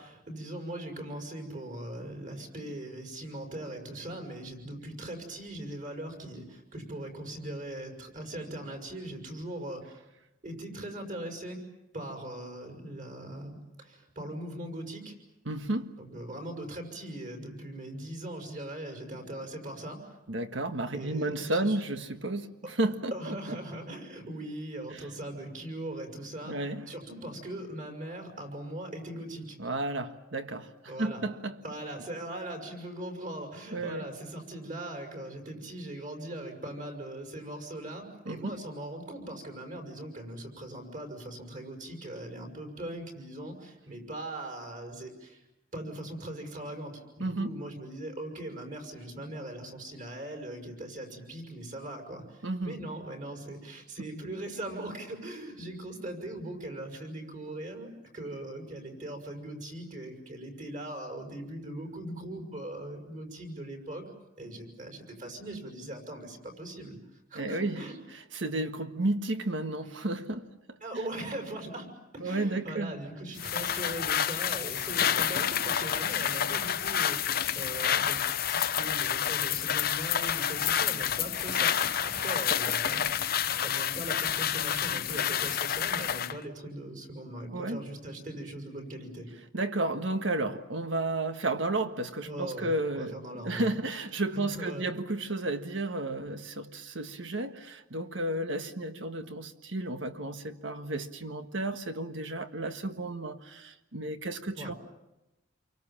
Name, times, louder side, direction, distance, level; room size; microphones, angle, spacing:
voice 1, 0.0-10.0 10.4-11.6 11.9-15.1 16.0-20.2 20.9-21.8 23.1-26.6 26.9-29.6 30.9-31.2 31.6-45.4 45.7-57.9 58.1-64.0 64.4-67.0 67.3-68.0 70.8-78.2 78.5-83.1 83.6-89.3 92.2-93.8 94.3-94.9 104.5-104.7, right 1 dB, 40° right, 5.9 m, -40 dB
voice 2, 15.4-15.9 20.3-23.3 26.4-26.9 29.6-30.7 31.0-31.5 33.7-34.0 38.2-38.6 47.2-47.5 52.4-52.8 54.0-54.1 67.3-67.8 68.3-70.8 72.2-72.9 87.5-87.8 89.5-93.2 93.4-104.7, right 2 dB, 70° right, 1.6 m, -32 dB
sound 1, 73.4-86.4, left 9 dB, 50° left, 0.8 m, -29 dB
29.0 x 24.0 x 7.4 m
head